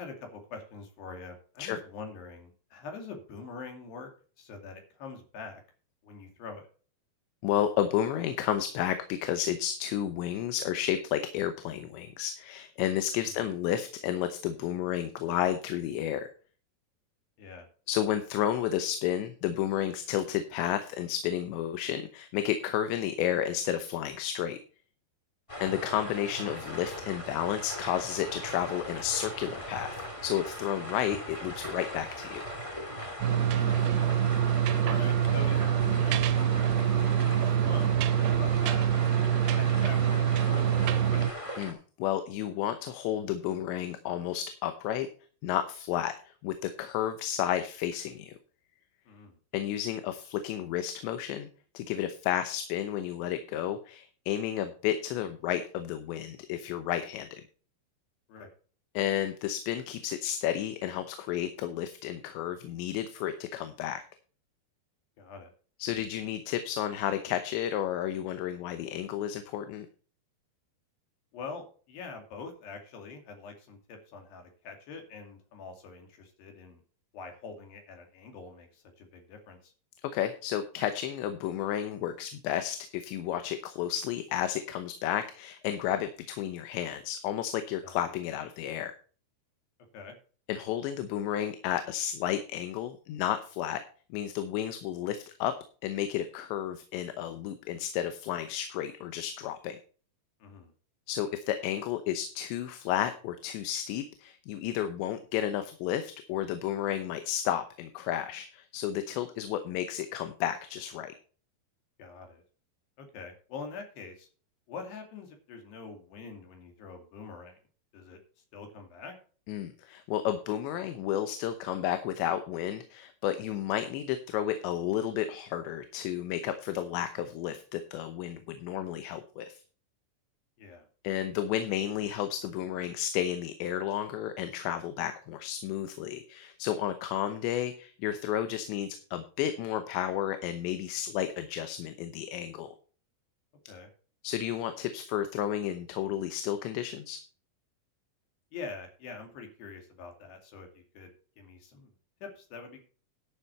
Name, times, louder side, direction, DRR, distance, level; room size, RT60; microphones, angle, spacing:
voice 1, 0.0-4.1 4.4-5.6 6.0-6.7 13.2-13.4 17.4-17.7 25.8-26.0 33.6-34.1 34.8-38.0 38.4-38.9 39.5-41.3 49.1-49.4 58.3-58.5 65.2-65.5 71.3-76.8 77.1-79.7 87.8-87.9 89.9-90.2 100.4-100.7 112.0-112.4 113.0-114.3 114.7-117.6 117.9-118.2 118.5-119.2 130.6-130.9 143.7-143.9 148.5-151.9 152.2-152.8, left 4 dB, 70° left, 4 dB, 4.4 m, -44 dB
voice 2, 7.4-16.3 17.9-24.6 25.6-30.0 30.2-32.4 41.6-45.1 45.4-48.3 49.5-51.5 51.7-57.3 58.9-64.0 65.8-69.9 80.1-88.9 90.5-93.8 94.1-95.5 95.8-99.8 101.1-111.1 119.5-129.6 131.0-142.7 144.2-147.2, left 11 dB, 90° left, 9 dB, 3.2 m, -32 dB
sound 1, 25.5-41.7, equal, 15° left, 1.0 m, -40 dB
sound 2, 33.2-41.3, right 9 dB, 80° right, 2.3 m, -25 dB
11.5 x 8.2 x 4.2 m, 0.40 s
omnidirectional pair, 5.0 m